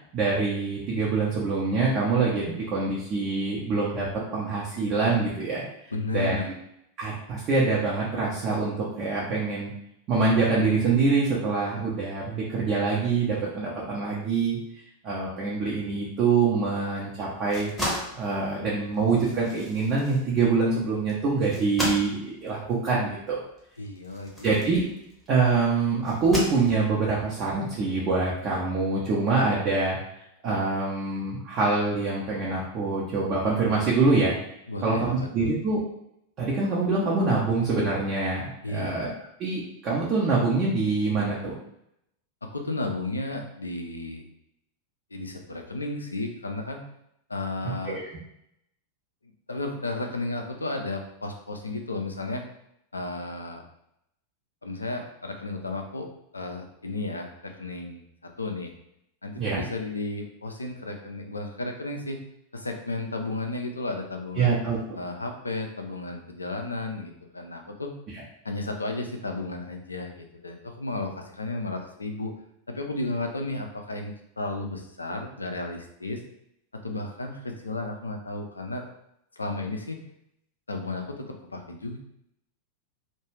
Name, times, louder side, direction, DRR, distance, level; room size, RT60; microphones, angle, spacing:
voice 1, 0.1-4.1 4.3-5.6 6.1-6.4 7.0-9.7 10.1-14.6 15.0-17.7 18.1-23.4 24.4-24.8 25.3-30.0 30.4-34.3 34.8-35.8 36.4-39.1 39.4-41.5 47.6-48.0 59.4-59.6 64.4-65.0 68.1-68.2, right 4 dB, 35° right, -5 dB, 0.6 m, -25 dB
voice 2, 5.9-6.5 23.8-24.5 34.7-35.5 38.6-39.0 42.5-44.2 45.1-46.8 47.3-48.0 49.5-52.4 52.9-53.6 54.6-56.1 56.3-58.0 58.4-58.7 59.2-62.2 62.5-64.5 64.9-67.9 68.4-72.3 72.7-76.2 76.8-78.8 79.4-80.0 80.7-82.0, left 2 dB, 80° left, 3 dB, 0.4 m, -33 dB
sound 1, 17.3-25.4 26.0-27.1, left 1 dB, ahead, 0.8 m, -35 dB
2.3 x 2.2 x 3.2 m, 0.76 s
figure-of-eight pair, 90°, 0 cm